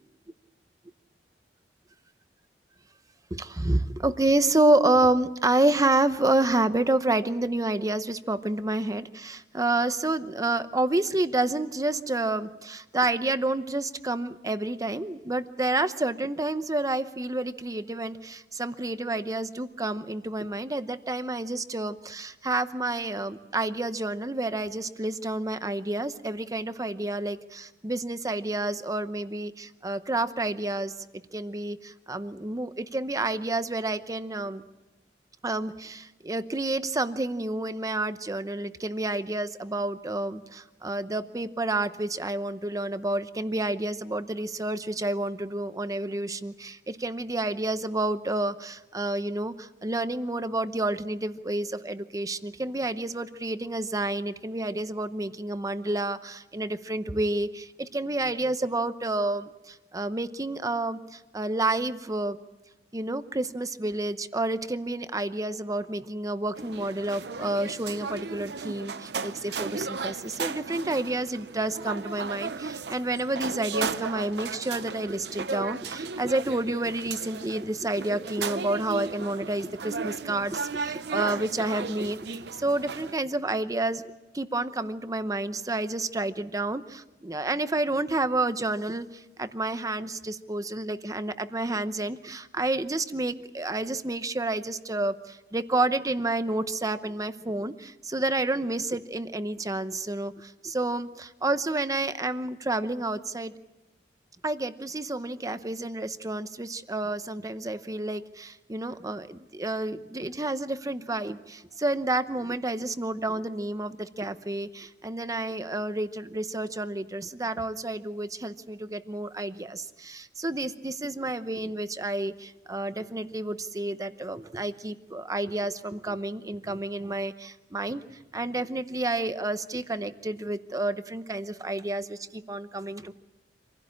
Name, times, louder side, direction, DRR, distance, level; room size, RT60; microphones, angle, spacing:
voice 1, 3.3-30.9 31.3-34.6 35.4-62.4 62.9-84.1 84.3-103.5 104.4-128.0 128.3-133.1, right 2 dB, 20° right, 12 dB, 0.8 m, -29 dB
sound 1, 66.6-83.1, right 4 dB, 70° right, 0.8 m, -35 dB
26.0 x 16.0 x 8.8 m, 1.1 s
head